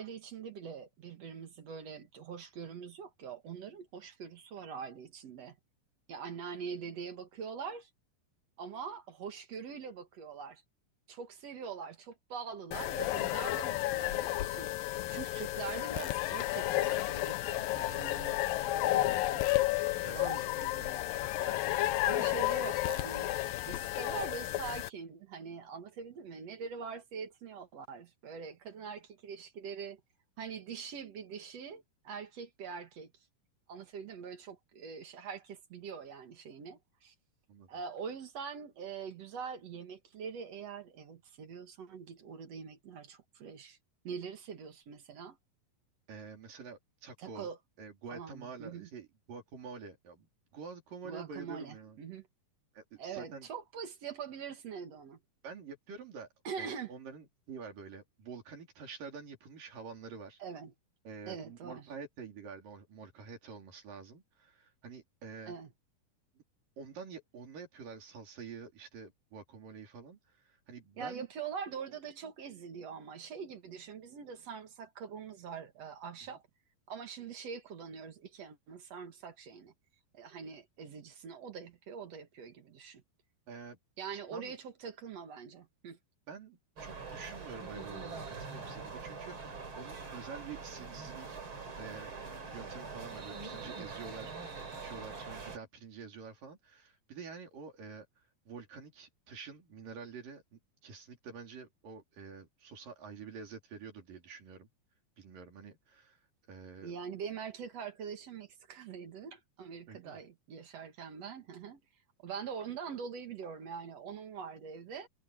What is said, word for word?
Aile içinde bile birbirimizi böyle hoşgörümüz yok ya. Onların hoşgörüsü var aile içinde. Ya anneanneye, dedeye bakıyorlar ama hoşgörüyle bakıyorlar. Çok seviyorlar, çok bağlılar. Yıllarca beraber olsun. Çünkü Türklerde biraz büyük kültür ama şeyde yok. Meksikalılar böyle sakin. Hani anlatabildim mi? Neleri varsa yetiniyorlar. Böyle kadın erkek ilişkileri hani dişi bir dişi, erkek bir erkek. Anlatabildim mi? Böyle çok e, şey- herkes biliyor yani şeyini. Anladım. Ee, o yüzden e, güzel yemekleri eğer evet seviyorsan git orada yemekler çok fresh. Neleri seviyorsun mesela? Ee, mesela taco, Taco e, falan. Hı hı. guatemala, şey, guacamole. Ya, guacamole'ye bayılıyorum Guacamole. ya. Hı hı. E, Evet, zaten çok basit yapabilirsin evde onu. ben yapıyorum da e, onların şeyi var böyle volkanik taşlardan yapılmış havanları var. Evet, E, evet var. molcajete'ydi galiba. Mol- Molcajete olması lazım. Hani e, Evet. ondan ya- onunla yapıyorlar salsayı işte guacamole'yi falan. Hani Ya ben yapıyorlar da orada da çok eziliyor ama şey gibi düşün. Bizim de sarımsak kabımız var e, ahşap. Ama şimdi şeyi kullanıyoruz. IKEA'nın sarımsak şeyini. E, hani ezicisini o da yapıyor, o da yapıyor gibi düşün. e, Yani oraya tam çok takılma bence. Hı. Ben çok düşünmüyorum öyle olduğunu. Katılıyorum seninle. Çünkü onun özel bir sindirim e, yöntemi falan var. Böyle pirinci eziyorlar, açıyorlar, sonra bir daha pirinci eziyorlar falan. Bir de yani o e, volkanik taşın mineralleri kesinlikle bence o e, sosa ayrı bir lezzet veriyordur diye düşünüyorum. Bilmiyorum hani e, Yani benim erkek arkadaşım Meksikalıydı. öyle Amerika'da mi? yaşarken ben. Hı hı. Ben de ondan dolayı biliyorum yani. Onun vardı evde.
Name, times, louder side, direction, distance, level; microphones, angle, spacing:
voice 1, 0.0-5.6 6.1-7.9 8.6-10.6 11.1-19.5 20.1-21.7 22.0-30.0 30.4-33.1 33.7-37.1 37.7-43.8 44.0-45.4 47.2-47.6 48.1-48.9 51.0-52.3 53.0-55.2 56.4-56.9 60.4-60.7 61.3-61.9 65.5-65.7 71.0-76.4 76.9-79.7 80.1-83.0 84.0-86.0 106.8-111.8 112.2-115.1, right 6 dB, 55° right, 2.5 m, -44 dB
sound 1, 12.7-24.9, left 16 dB, 85° left, 2.5 m, -32 dB
voice 2, 20.0-20.5 37.5-37.7 46.1-47.5 47.8-52.0 52.7-53.5 55.4-56.3 56.6-60.4 61.1-65.6 66.4-66.5 66.8-71.2 76.2-76.4 83.5-83.8 84.3-84.6 86.3-91.4 91.8-92.1 92.5-98.1 98.5-104.7 105.2-106.2 106.5-107.0 109.9-110.2, right 5 dB, 80° right, 5.5 m, -48 dB
sound 2, 86.8-95.6, right 4 dB, 40° right, 4.1 m, -44 dB
omnidirectional pair, 3.8 m